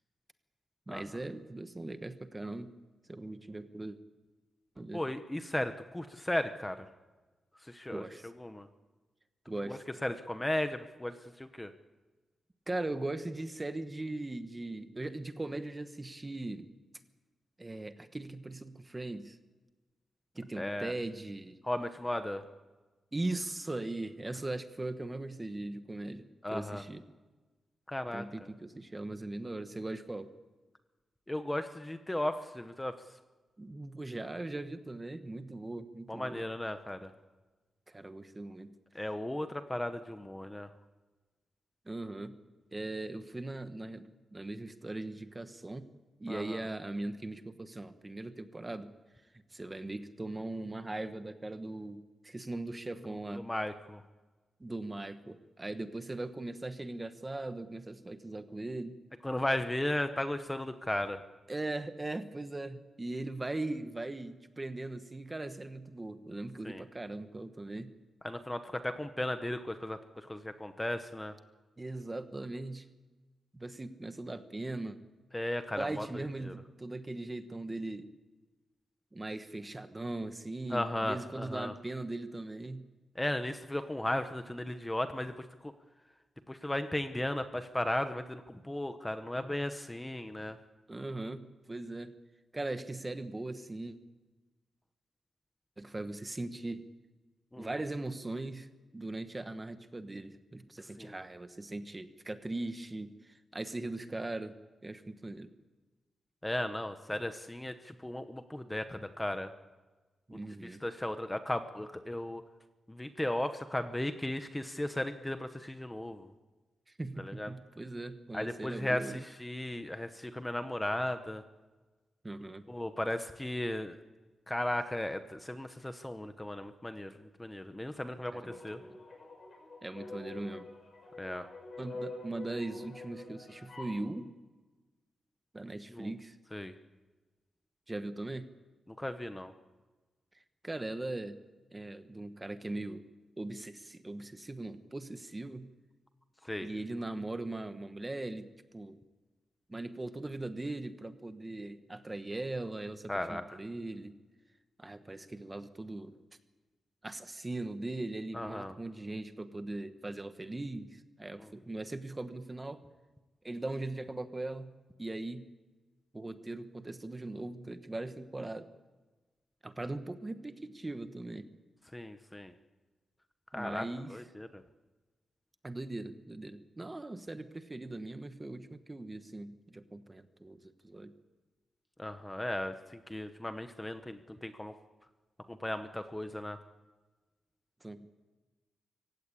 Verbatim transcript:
Mas é, Aham. dois são legais pra caramba. Se alguém tiver curiosidade. Pô, e, e série, tu curte série, cara? Assistiu, assistiu Gosto, alguma? Tu gosta gosto. de série de comédia? Gosta de assistir o quê? Cara, eu gosto de série de, de, eu já- de comédia. Eu já assisti é, aquele que é parecido com Friends, que tem o É. Ted. How I Met Your Mother? Isso aí! Essa eu acho que foi a que eu mais gostei de, de comédia que eu Aham. assisti. Tem um Caraca. tempinho que eu assisti ela, mas é bem da hora. Você gosta de qual? Eu gosto de The Office, já viu The Office? Já, eu já vi também. Muito boa, Uma muito boa. maneira, né, cara? Cara, eu gostei muito. É outra parada de humor, né? Aham. É, eu fui na, na, na mesma história de indicação, e aí Aham. a, a menina que me indicou falou assim: ó, primeira temporada, você vai meio que tomar uma raiva da cara do. Esqueci o nome do Do, chefão do lá, Michael. do Michael. Aí depois você vai começar a achar ele engraçado, começar a se simpatizar com ele. Aí quando vai ver, tá gostando do cara. É, é, pois é. E ele vai, vai te prendendo assim, cara, a série é muito boa. Eu lembro que eu ri pra Sim. caramba com ela também. Aí no final tu fica até com pena dele com as coisas, com as coisas que acontecem, né? Exatamente. Tipo assim, começa a dar pena. É, cara, mó Light mesmo, ele, doideira. todo aquele jeitão dele mais fechadão, assim. De Aham, vez em quando dá aham. uma pena dele também. É, no início tu fica com raiva, tu achando ele idiota, mas depois tu, co- depois tu vai entendendo as paradas, vai entendendo que, pô, cara, não é bem assim, né? Aham, pois é. Cara, acho que série boa, assim, é que faz você sentir várias Uhum, emoções durante a, a narrativa dele. Tipo, você sente sim. raiva, você sente, fica triste, aí você ri dos caras. Eu acho muito maneiro. É, não, série assim é tipo uma, uma por década, cara. Muito difícil de Uhum. achar outra. Acabou, eu vi The Office, acabei e queria esquecer a série inteira pra assistir de novo, tá ligado? Pois é, quando Aí a série depois é boa. reassisti, reassisti com a minha namorada. Uhum. Pô, parece que. Caraca, é sempre uma sensação única, mano. É muito maneiro, muito maneiro. Mesmo sabendo o que vai Cara, acontecer. é muito maneiro mesmo. É. Uma da- uma das últimas que eu assisti foi You, da You, Netflix. sei. Já viu também? Nunca vi, não. Cara, ela é, é de um cara que é meio obsessivo, obsessivo não, possessivo. Sei. E ele namora uma, uma mulher, ele, tipo, manipula toda a vida dele pra poder atrair ela, ela se apaixona por Caraca. ele. Aí parece que ele lado todo assassino dele, ele mata um Aham. monte de gente pra poder fazer ela feliz. Aí a Hum. mulher sempre descobre no final, ele dá um jeito de acabar com ela, e aí o roteiro acontece todo de novo durante várias temporadas. É uma parada um pouco repetitiva também, Sim, sim. Caraca, mas doideira. é doideira, doideira. Não é a série preferida minha, mas foi a última que eu vi, assim, de acompanhar todos os episódios. Aham, é, assim que ultimamente também não tem, não tem como acompanhar muita coisa, né? Então,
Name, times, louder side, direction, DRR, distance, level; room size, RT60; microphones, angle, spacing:
voice 1, 0.9-2.7 3.1-4.0 4.8-5.0 7.9-8.2 9.5-9.8 12.7-16.7 17.6-19.4 20.3-21.6 23.1-26.2 26.5-27.0 28.1-30.3 33.6-36.4 37.9-38.7 41.9-42.3 42.7-45.9 46.2-48.9 49.5-53.5 54.6-59.0 61.5-67.9 71.8-72.9 73.5-75.0 75.8-78.1 79.1-82.9 90.9-92.1 92.5-94.0 95.8-96.8 97.6-104.6 104.8-105.5 110.3-110.8 117.0-119.2 122.2-122.6 128.3-128.6 128.9-129.0 129.8-130.7 131.8-134.3 135.5-136.4 137.9-138.5 140.6-141.4 141.7-143.0 143.4-145.7 146.6-148.5 148.7-149.0 149.7-154.2 154.8-156.2 157.0-162.8 163.4-164.7 165.0-165.5 166.1-168.7 169.6-171.5 173.5-174.1 175.6-181.1 187.8-188.1, right 2 dB, 15° right, 10 dB, 1.2 m, -39 dB
voice 2, 4.9-6.9 7.5-8.7 9.7-11.7 20.5-20.9 21.6-22.5 26.4-26.8 27.9-28.5 31.3-33.2 36.1-37.1 38.9-40.7 46.3-46.7 53.1-54.0 59.2-61.2 66.6-66.9 68.2-71.3 75.3-76.5 80.7-81.7 83.1-85.7 86.5-90.6 97.5-97.7 101.0-101.2 106.4-109.5 110.3-112.4 112.9-116.3 117.2-117.5 118.3-121.4 122.7-124.0 124.5-128.8 131.2-131.5 135.9-136.1 136.5-136.7 138.9-139.5 146.4-146.7 153.1-153.6 158.3-158.7 161.4-161.5 171.9-172.5 173.5-174.6 182.0-184.7 185.5-186.6, left 1 dB, 10° left, 9 dB, 0.9 m, -36 dB
sound 1, 128.4-134.0, left 2 dB, 40° left, 6.2 m, -46 dB
25.0 x 16.5 x 8.5 m, 1.3 s
wide cardioid pair, 155°, 0 cm